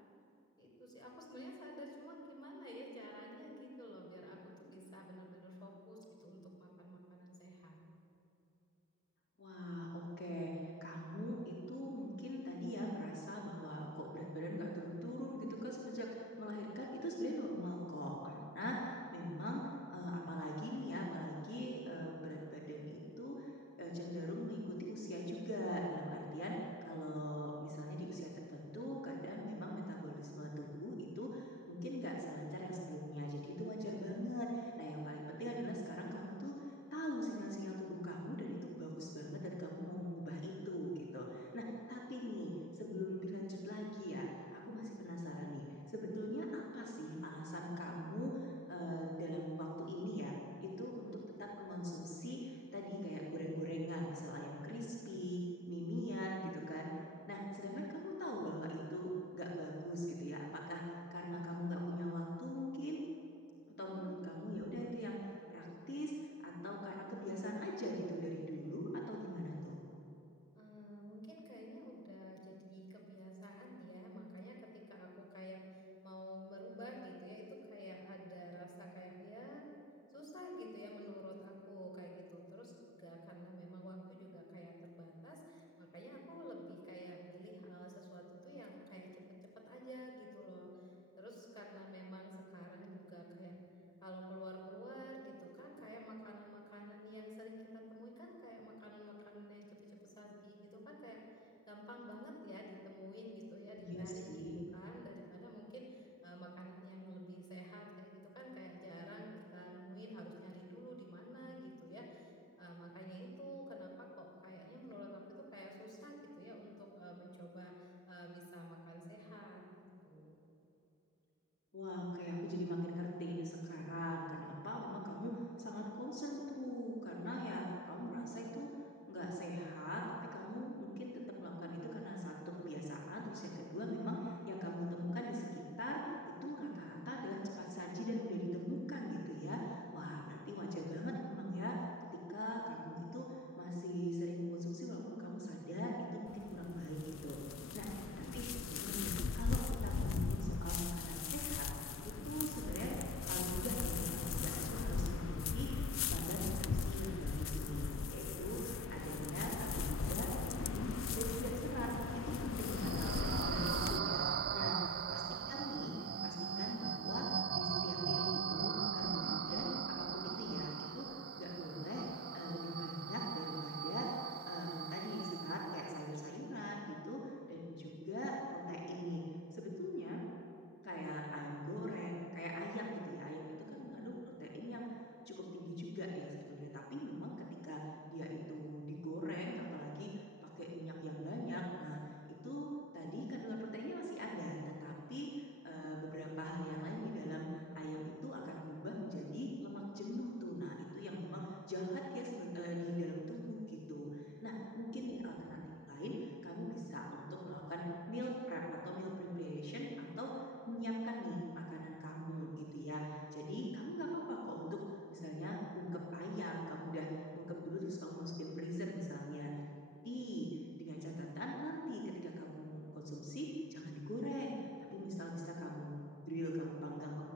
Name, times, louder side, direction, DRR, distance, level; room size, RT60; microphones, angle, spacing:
voice 1, 0.6-7.8 50.7-51.2 63.9-64.4 70.5-79.6 80.1-93.5 94.0-120.4 147.7-148.4 164.7-165.3 183.4-183.9 204.6-205.5, equal, 20° left, -2 dB, 6.7 m, -51 dB
voice 2, 9.4-50.3 50.6-51.1 51.4-63.0 63.7-69.8 103.8-104.6 121.7-128.8 129.1-147.4 147.7-153.0 153.3-158.6 158.9-167.3 167.5-172.0 172.3-179.2 179.5-180.2 180.8-183.5 183.7-192.1 192.4-205.6 205.9-219.6 220.0-227.2, equal, 55° left, -2 dB, 4.0 m, -42 dB
sound 1, 146.3-164.0, left 5 dB, 75° left, 0.5 m, -39 dB
sound 2, 162.6-176.0, right 8 dB, 50° right, 0.4 m, -39 dB
28.0 x 15.0 x 9.6 m, 2.8 s
head